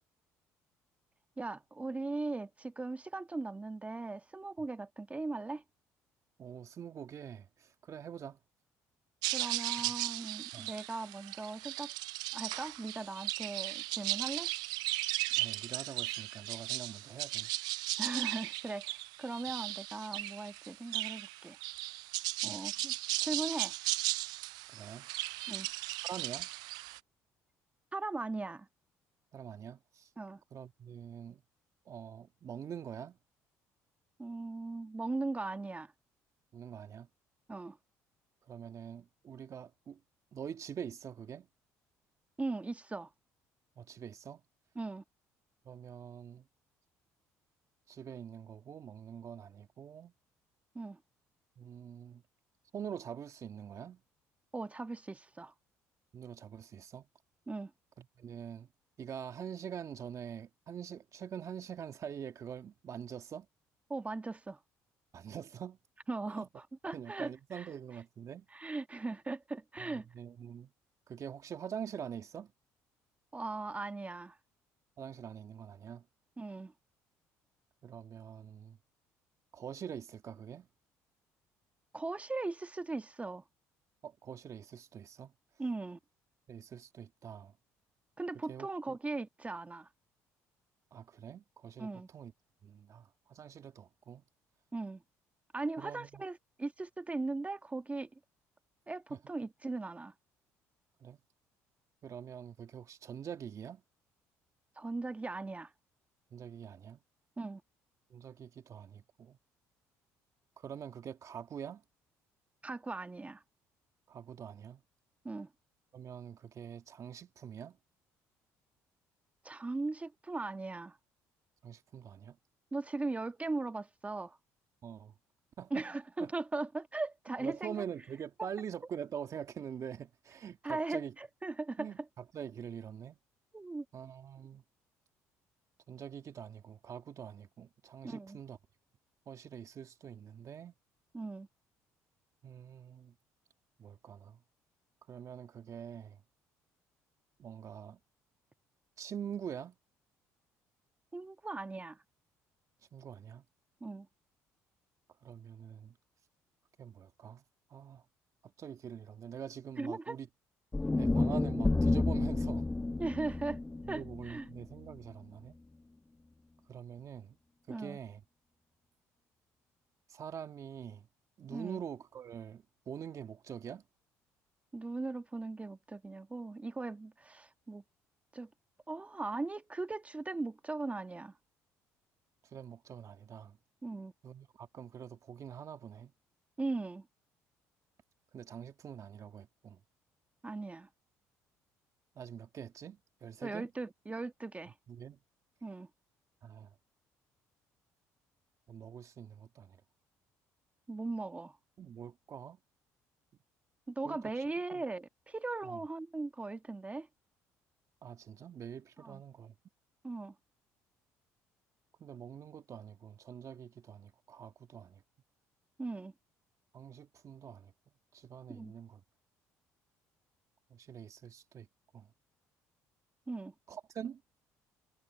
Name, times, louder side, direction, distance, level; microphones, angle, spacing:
voice 1, 1.4-5.6 9.3-11.9 12.3-14.5 18.0-21.6 22.4-22.9 23.2-23.7 25.5-25.7 27.9-28.7 30.2-30.4 34.2-35.9 37.5-37.8 42.4-43.1 44.7-45.0 50.7-51.0 54.5-55.5 57.5-57.7 63.9-64.6 66.1-67.7 68.5-70.1 73.3-74.4 76.4-76.7 81.9-83.4 85.6-86.0 88.2-89.9 91.8-92.1 94.7-95.0 95.5-98.1 98.9-100.1 104.8-105.7 107.4-107.6 112.6-113.4 115.2-115.5 119.4-121.0 122.7-124.4 125.7-127.8 130.6-131.9 133.5-133.8 138.0-138.4 141.1-141.5 151.1-152.0 153.8-154.1 159.8-160.2 163.0-163.6 163.9-164.5 167.7-168.0 171.5-171.8 174.7-177.8 178.3-178.5 178.9-181.3 183.8-184.1 186.6-187.1 190.4-190.9 193.4-194.7 195.6-195.9 200.9-201.6 203.9-207.1 209.0-209.2 210.0-210.3 215.8-216.1 218.5-218.7 223.3-223.5, right 3 dB, 20° right, 1.5 m, -39 dB
voice 2, 6.4-8.4 9.8-10.0 10.5-10.7 15.4-17.5 22.4-22.6 24.7-25.1 26.0-26.5 29.3-30.1 30.5-31.4 31.9-33.2 36.5-37.1 38.5-40.0 40.3-41.5 43.8-44.4 45.6-46.5 47.9-50.1 51.6-52.2 52.7-54.0 56.1-57.1 58.0-58.7 59.0-63.5 65.1-65.8 66.4-66.5 66.9-68.5 69.8-70.7 71.1-72.5 75.0-76.0 77.8-78.8 79.5-80.7 84.0-85.3 86.5-87.5 88.5-89.0 90.9-92.3 92.6-94.2 95.8-96.2 99.1-99.2 101.0-101.2 102.0-103.8 106.3-107.0 108.1-109.4 110.6-111.8 114.1-114.8 115.9-117.8 121.6-122.4 124.8-125.1 125.6-125.9 126.2-126.3 127.4-131.1 131.8-133.2 133.9-134.6 135.9-138.6 139.3-140.7 142.4-143.1 143.8-144.4 145.1-146.2 147.4-148.0 149.0-149.8 152.9-153.4 155.2-156.0 156.8-157.4 157.7-158.0 158.4-160.3 160.9-162.7 163.8-165.6 166.7-167.4 167.7-168.2 170.1-171.1 171.4-173.8 182.4-183.6 184.2-186.1 188.3-189.8 192.2-193.7 194.9-195.2 196.4-196.7 198.7-199.8 201.8-202.6 204.0-204.4 204.7-204.8 205.6-205.8 208.0-209.5 212.0-215.0 216.7-217.7 218.1-219.0 220.7-221.7 221.9-222.1 223.7-224.2, right 8 dB, 50° right, 2.1 m, -45 dB
sound 1, 9.2-27.0, right 21 dB, 80° right, 0.4 m, -36 dB
sound 2, 160.7-165.0, left 2 dB, 15° left, 1.0 m, -31 dB
supercardioid pair, 70°, 7 cm